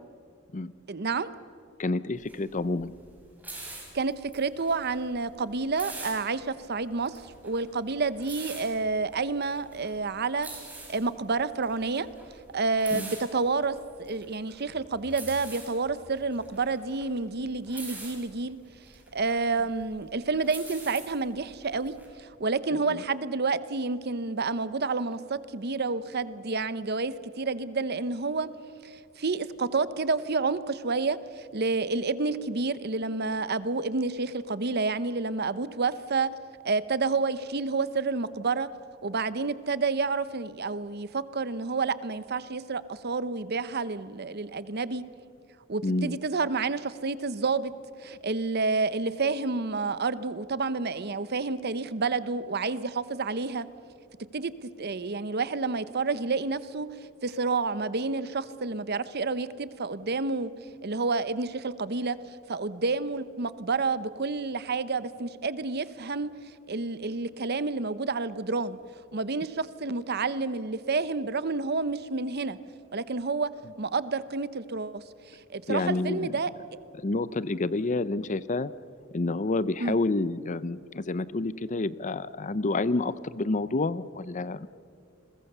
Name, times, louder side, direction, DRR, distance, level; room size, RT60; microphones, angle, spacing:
voice 1, 0.9-1.3 3.9-7.2 7.4-10.5 10.9-12.1 12.5-18.6 19.1-21.9 22.2-28.5 28.8-36.3 36.6-38.7 39.0-45.0 45.7-47.7 48.0-53.7 54.3-56.9 57.2-60.5 60.8-62.2 62.5-66.3 66.7-68.8 69.1-72.6 72.9-73.5 73.8-76.5 79.8-80.0, right 4 dB, 55° right, 15 dB, 0.9 m, -29 dB
voice 2, 1.8-2.9 12.9-13.1 22.9-23.0 45.8-46.2 75.7-76.4 77.0-78.7 79.1-84.7, left 2 dB, 40° left, 17 dB, 0.7 m, -29 dB
Manual water sprayer, 2.2-22.1, right 2 dB, 10° right, 6.7 m, -45 dB
29.5 x 21.5 x 6.8 m, 2.4 s
head